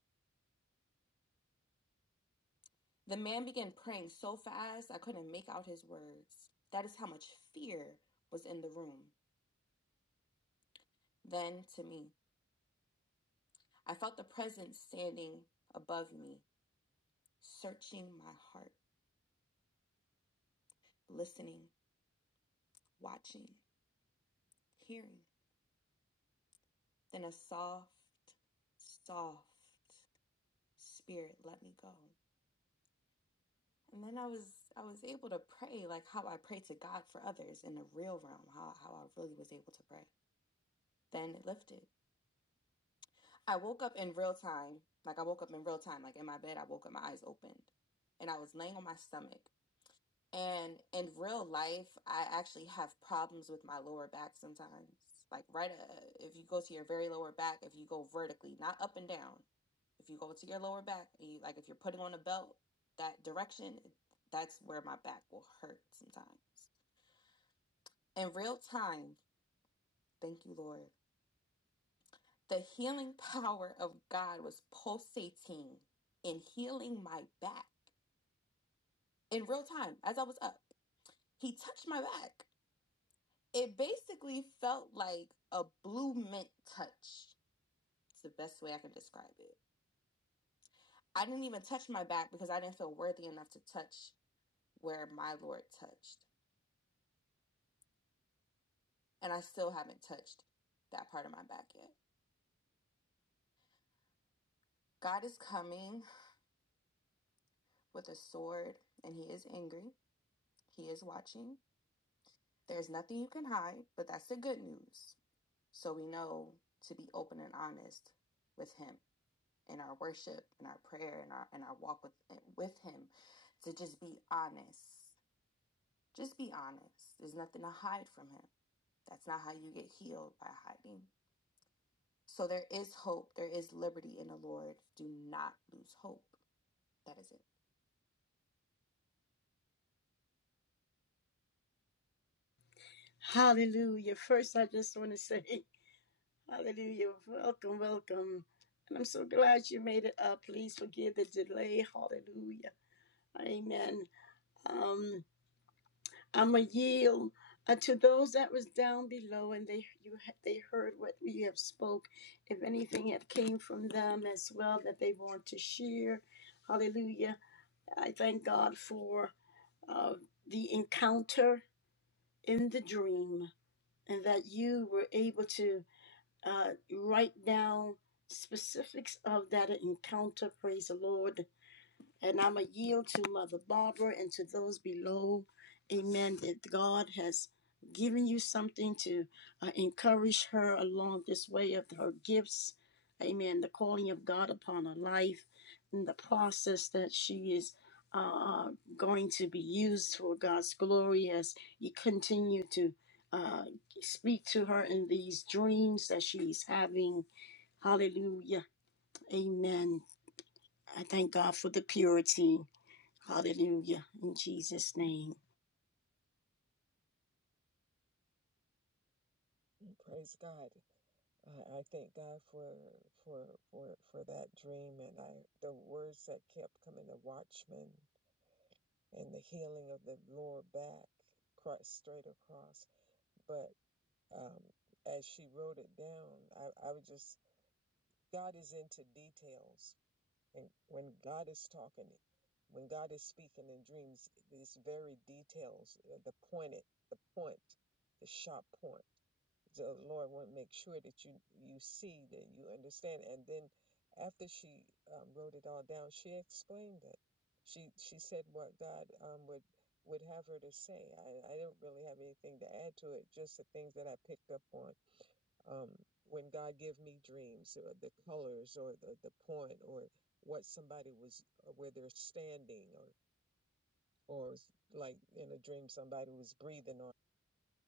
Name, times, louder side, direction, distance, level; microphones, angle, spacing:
voice 1, 3.1-6.2 6.7-8.0 8.3-9.1 11.2-12.1 13.9-15.5 15.7-16.4 17.4-18.7 21.1-21.7 23.0-23.6 24.8-25.2 27.1-27.9 28.8-29.4 29.9-30.0 30.8-32.1 33.9-40.1 41.1-41.9 43.2-47.6 48.2-49.4 50.3-54.9 55.3-59.4 60.1-62.5 63.0-63.9 64.3-66.3 66.6-66.7 68.2-69.2 70.2-70.9 72.5-75.8 76.2-77.7 79.3-80.6 81.1-81.2 81.4-82.3 83.5-87.3 88.2-89.5 90.8-94.1 94.8-96.2 99.2-100.3 100.9-101.9 105.0-106.3 107.9-109.9 110.8-111.6 112.7-115.1 115.7-118.0 118.6-119.0 119.7-124.8 126.1-128.5 129.1-131.1 132.3-136.2 137.1-137.3, left 2 dB, 25° left, 2.3 m, -45 dB
voice 2, 142.8-145.6 146.5-148.4 148.9-152.7 153.3-154.3 154.6-155.2 156.1-167.4 167.9-169.3 169.9-171.6 172.4-173.5 174.1-176.2 176.4-177.9 178.3-181.4 181.7-181.8 182.2-187.5 187.8-192.7 193.2-197.7 198.1-202.9 203.3-208.7 209.2-210.0 210.9-212.7 213.2-215.3, left 4 dB, 55° left, 1.0 m, -35 dB
voice 3, 219.8-220.7 221.4-228.0 228.6-228.7 229.1-231.1 231.6-232.9 233.5-233.7 234.3-234.7 235.0-237.4 238.3-239.9 240.5-242.2 242.7-246.8 247.4-247.6 248.2-249.0 249.7-253.7 254.2-257.2 257.7-259.6 260.0-265.3 265.6-266.0 266.3-270.1 270.4-273.1 274.3-277.1, right 2 dB, 30° right, 7.7 m, -51 dB
head